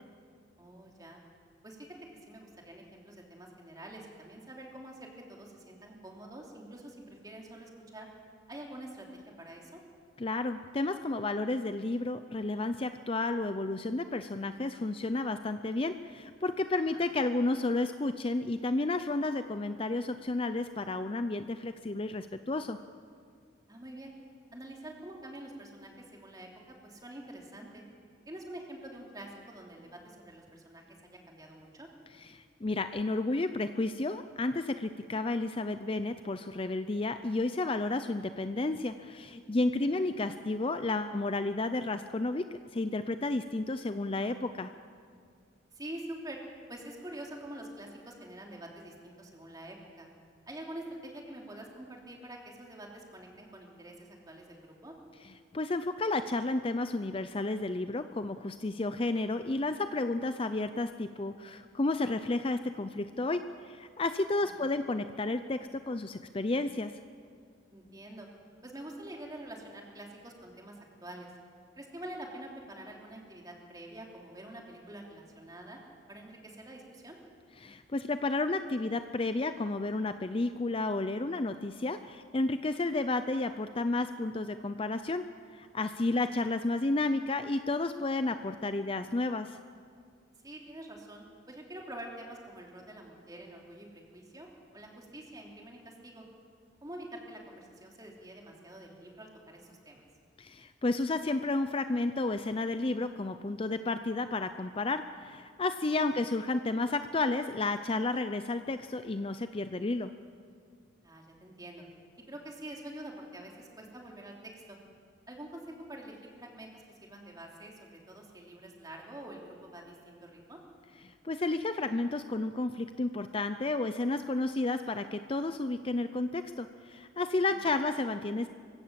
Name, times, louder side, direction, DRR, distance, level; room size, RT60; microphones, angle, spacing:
voice 1, 0.6-1.2 1.6-1.9 2.2-8.1 8.5-9.8 16.8-17.0 23.7-24.1 24.5-27.8 28.3-31.9 39.8-40.0 45.7-46.4 46.7-50.1 50.5-54.9 64.4-64.7 67.7-68.3 68.6-71.3 71.8-75.8 76.1-77.2 86.1-86.3 90.4-94.5 94.7-96.2 96.8-100.0 106.1-106.2 111.0-111.8 112.3-114.8 115.3-120.6 127.6-127.7, right 1 dB, 20° right, 0 dB, 3.2 m, -46 dB
voice 2, 10.2-22.8 32.2-44.7 55.2-66.9 77.6-85.2 85.5-89.6 100.4-110.1 121.0-128.5, left 2 dB, 30° left, 10 dB, 0.5 m, -32 dB
26.0 x 16.0 x 7.5 m, 2.1 s
head